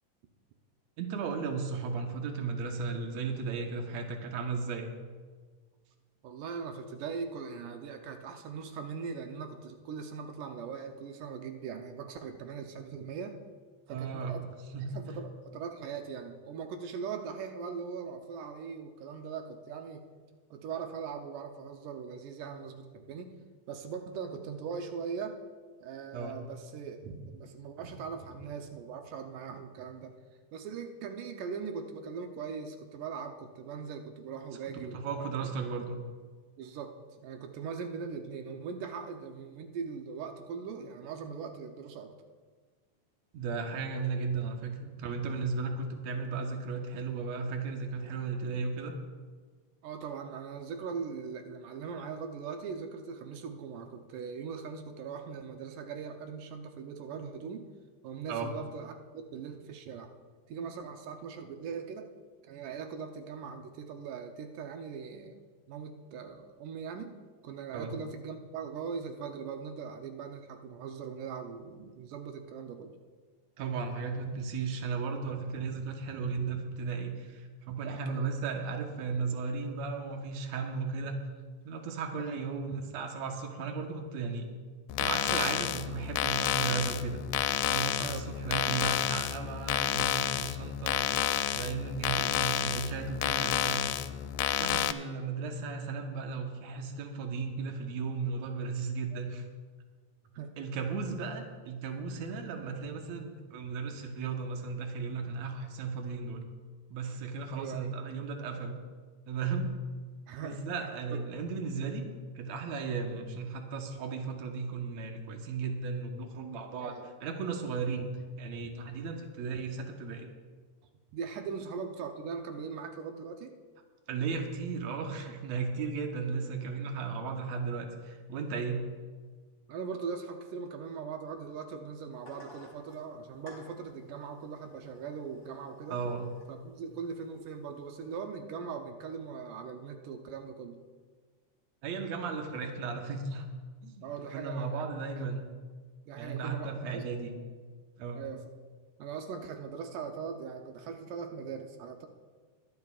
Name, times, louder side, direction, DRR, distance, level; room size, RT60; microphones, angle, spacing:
voice 1, 1.0-4.9 13.9-14.4 14.7-15.2 26.1-26.4 27.0-27.2 34.7-36.0 43.3-48.9 58.3-58.5 67.7-68.0 73.6-81.2 81.6-84.5 85.0-87.2 87.6-91.0 91.5-93.9 94.6-99.5 100.6-106.4 106.9-108.7 109.3-109.7 110.4-112.0 112.4-117.0 117.2-118.1 118.4-120.3 124.1-128.8 135.9-136.3 141.8-143.5 143.8-145.5 146.1-147.3 148.0-148.3, right 4 dB, 65° right, 3 dB, 2.3 m, -35 dB
voice 2, 6.2-13.4 13.9-14.4 14.9-20.0 20.5-23.4 23.7-25.4 25.8-27.0 27.3-30.1 30.5-35.5 36.6-37.0 37.2-42.1 49.8-57.7 58.0-60.1 60.5-62.1 62.5-65.4 65.7-67.1 67.4-72.9 77.8-78.3 82.2-82.4 88.0-88.4 99.1-99.2 100.3-100.5 100.8-100.9 107.6-107.9 110.3-110.9 116.8-117.1 121.1-123.5 129.7-136.0 136.5-140.8 144.0-144.9 145.1-145.3 146.1-147.3 148.1-148.4 149.0-152.1, right 6 dB, 85° right, 4 dB, 2.4 m, -40 dB
sound 1, 84.9-94.9, left 12 dB, 85° left, 2.1 m, -30 dB
sound 2, 132.1-138.2, left 2 dB, 20° left, 4.6 m, -56 dB
22.0 x 11.5 x 2.4 m, 1.5 s
omnidirectional pair, 3.6 m